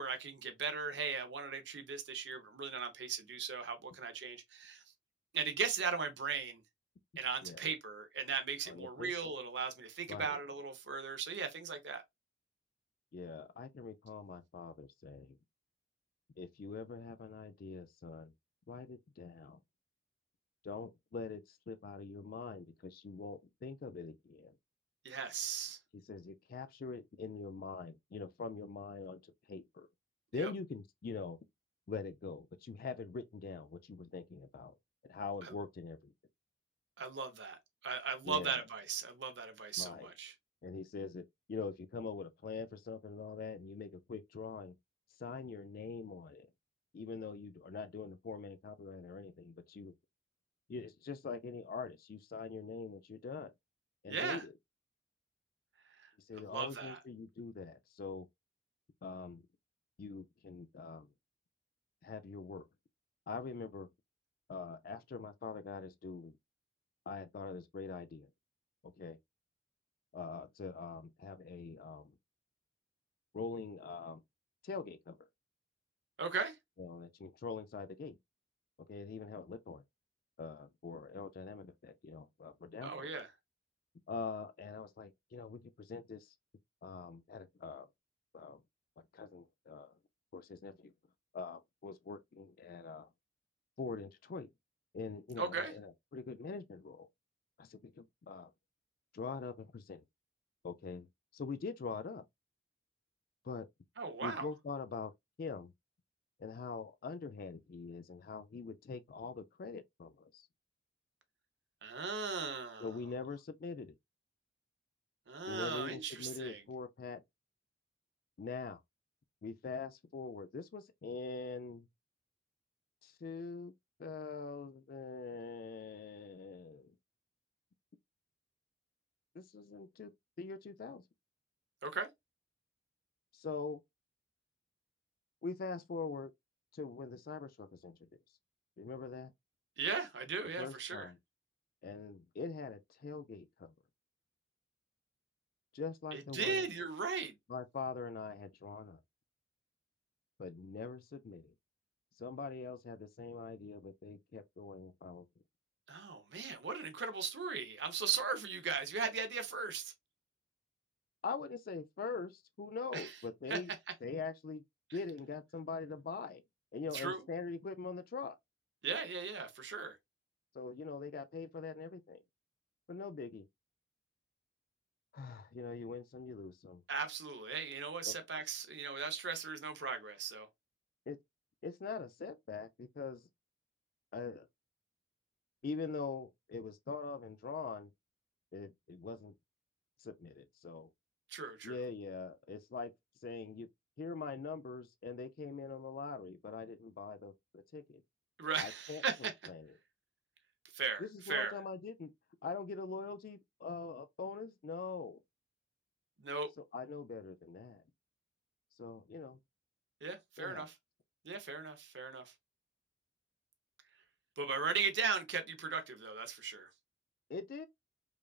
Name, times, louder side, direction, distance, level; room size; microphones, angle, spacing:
voice 1, 0.0-4.8 5.3-6.6 7.2-12.0 25.0-25.8 30.4-30.5 37.0-40.3 54.1-54.4 56.0-56.1 56.5-57.0 76.2-76.5 82.8-83.3 95.4-95.7 104.0-104.5 111.8-112.9 115.3-116.6 131.8-132.1 139.8-141.1 146.1-147.4 155.9-159.9 162.9-163.1 163.5-163.6 166.9-167.2 168.8-170.0 176.9-180.5 191.3-191.8 198.4-199.3 200.7-201.0 201.3-201.5 206.2-206.5 210.0-210.7 211.2-212.3 214.4-216.7, right 5 dB, 70° right, 0.8 m, -38 dB
voice 2, 8.7-9.1 10.1-10.4 13.1-15.4 16.4-18.3 18.7-19.6 20.6-24.6 26.0-29.9 30.3-31.4 31.9-34.8 35.0-36.1 38.2-38.6 39.8-40.1 40.6-44.7 45.2-46.5 46.9-49.9 50.7-53.5 54.0-54.5 56.3-58.3 59.0-59.4 60.0-61.1 62.0-62.7 63.3-63.9 64.5-66.4 67.1-68.3 68.8-69.2 70.1-72.1 73.3-74.2 74.6-75.3 76.8-78.2 78.9-79.8 80.4-83.1 84.1-86.3 86.8-87.9 88.3-88.6 89.1-89.9 90.3-90.9 91.3-93.1 93.8-94.5 94.9-97.1 97.6-98.5 99.1-100.0 100.6-101.1 101.3-102.2 103.4-103.7 104.2-105.1 105.4-105.7 106.4-110.5 112.8-113.9 115.5-117.2 118.4-118.8 119.4-121.9 123.0-123.7 124.0-127.0 129.3-130.1 130.4-131.0 133.3-133.8 135.4-136.3 136.7-138.1 138.8-139.3 140.6-141.2 141.8-143.7 145.7-146.6 147.5-149.0 150.4-151.5 152.2-155.3 161.2-163.7 164.0-164.6 164.9-166.4 166.7-168.4 170.5-172.2 172.9-173.5 175.1-176.8 178.1-178.2 181.1-181.2 181.6-183.2 184.1-184.5 185.6-187.9 188.5-189.3 190.0-190.9 191.6-192.9 193.2-193.7 194.0-198.0 198.6-199.7 201.0-202.1 202.4-205.2 206.6-207.8 208.8-209.4 210.4-210.7 217.3-217.7, left 4 dB, 55° left, 0.4 m, -44 dB
4.9 x 2.4 x 2.3 m
head